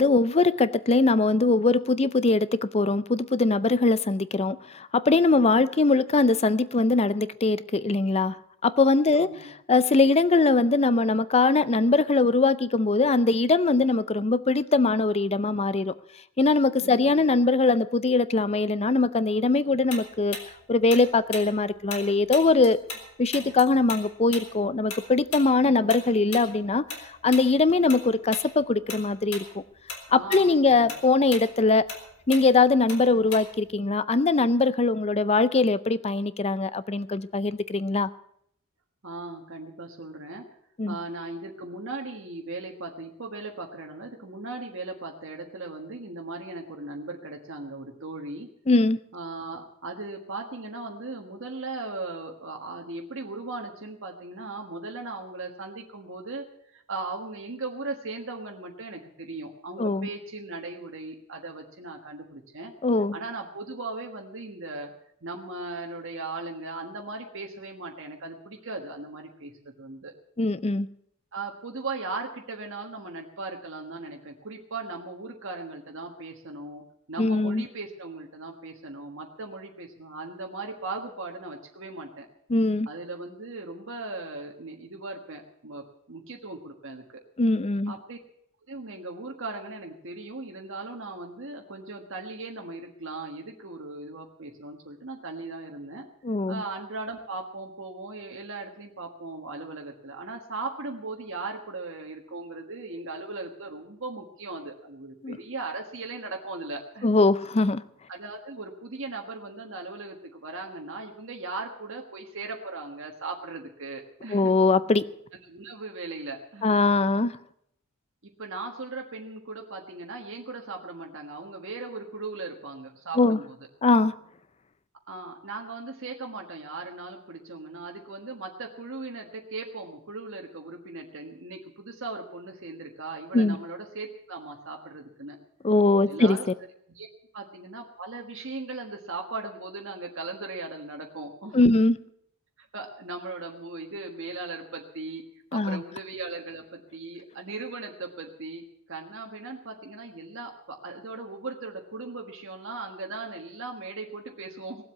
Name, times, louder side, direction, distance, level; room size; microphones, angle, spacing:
voice 1, 0.0-8.4 8.6-9.3 9.7-15.9 16.4-20.4 20.7-22.8 23.2-26.8 27.2-29.6 30.1-31.8 32.3-38.1 40.8-41.0 48.7-49.0 59.8-60.1 62.8-63.2 70.4-70.9 77.2-77.6 82.5-82.9 87.4-87.9 96.2-96.6 105.2-105.4 107.0-107.8 114.3-115.0 116.6-117.3 123.2-123.4 123.8-124.1 133.3-133.6 135.6-136.4 141.5-142.0 145.5-145.8, left 3 dB, 30° left, 0.5 m, -22 dB
voice 2, 9.1-9.5 16.8-17.3 21.7-21.8 23.4-23.6 25.6-25.9 30.1-31.0 33.1-33.2 39.0-40.4 40.9-48.5 49.1-56.4 56.7-62.7 63.1-64.9 65.2-70.1 71.3-76.8 77.1-82.3 82.8-87.2 87.9-88.2 88.7-96.1 96.5-107.1 108.1-114.5 115.5-116.8 118.2-123.6 125.1-135.4 136.0-136.5 136.9-137.1 137.3-141.6 142.6-145.2 145.5-154.8, right 3 dB, 60° right, 1.5 m, -38 dB
Tick-tock, 19.9-23.0 23.3-28.0 28.3-28.5 28.9-29.5 29.8-33.7, left 4 dB, 80° left, 3.7 m, -37 dB
19.0 x 7.8 x 8.4 m
head